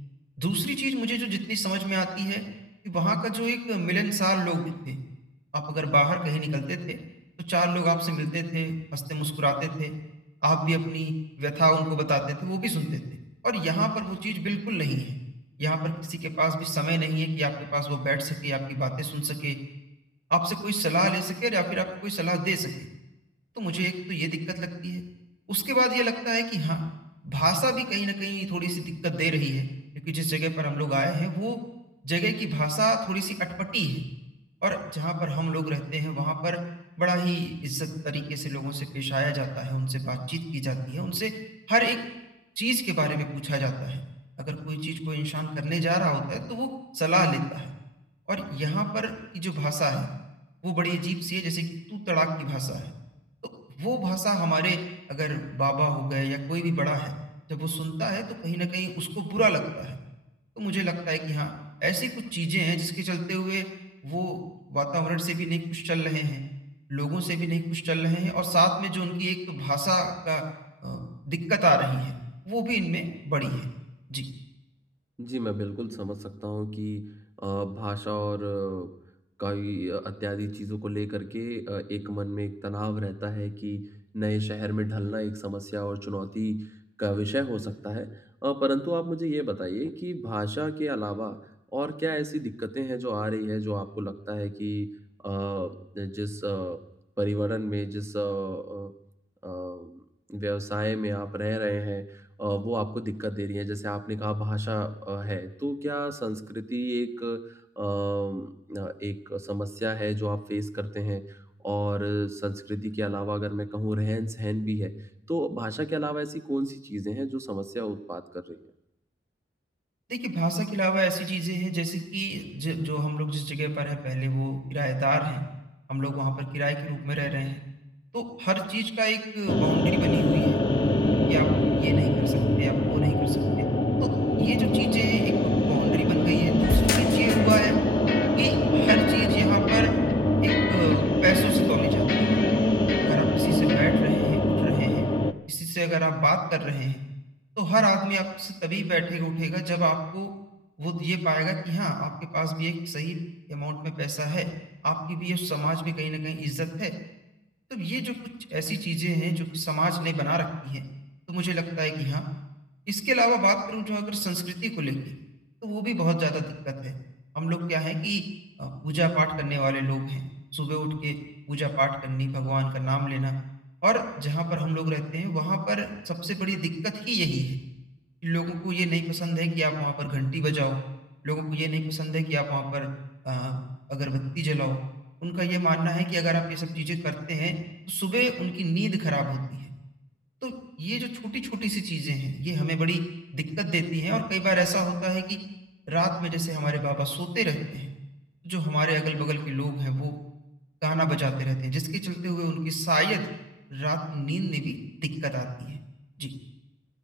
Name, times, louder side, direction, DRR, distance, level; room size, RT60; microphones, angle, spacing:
voice 1, 0.4-2.4 2.8-5.0 5.5-7.0 7.5-9.9 10.4-13.0 13.4-15.2 15.6-19.6 20.3-22.9 23.6-25.0 25.5-26.8 27.2-29.6 30.1-31.6 32.0-34.0 34.6-36.6 37.0-41.4 41.7-42.0 42.6-44.0 44.4-47.7 48.3-50.1 50.6-52.9 53.8-54.8 55.1-57.1 57.5-59.9 60.6-61.5 61.8-63.7 64.0-64.4 64.7-66.4 66.9-70.4 70.8-72.2 72.4-73.7 74.1-74.2 120.1-125.4 125.9-127.6 128.1-130.6 131.3-131.5 131.7-133.4 134.0-134.1 134.4-137.8 138.4-140.0 140.4-142.4 143.0-145.1 145.5-147.0 147.6-150.3 150.8-153.2 153.5-154.5 154.8-157.0 157.7-158.2 158.5-160.8 161.3-162.2 162.9-165.0 165.6-166.9 167.3-168.2 168.6-170.2 170.5-171.2 171.5-173.3 173.8-177.5 178.2-180.8 181.2-182.9 183.2-183.6 183.9-184.8 185.2-187.6 187.9-189.7 190.4-190.5 190.8-193.0 193.3-195.4 195.9-197.9 198.4-200.1 200.8-203.3 203.7-204.7 205.0-205.8 206.2-206.3, right 1 dB, 55° right, 4 dB, 4.2 m, -27 dB
voice 2, 75.2-78.9 79.4-86.7 87.0-88.1 88.4-91.4 91.7-94.9 95.2-96.8 97.2-98.9 99.4-100.0 100.3-107.4 107.8-111.4 111.6-118.6, equal, 15° right, 9 dB, 1.2 m, -31 dB
sound 1, 129.5-145.3, left 1 dB, 25° left, 1.1 m, -23 dB
sound 2, 136.6-144.0, left 4 dB, 55° left, 0.9 m, -30 dB
20.0 x 15.0 x 9.3 m, 0.89 s
head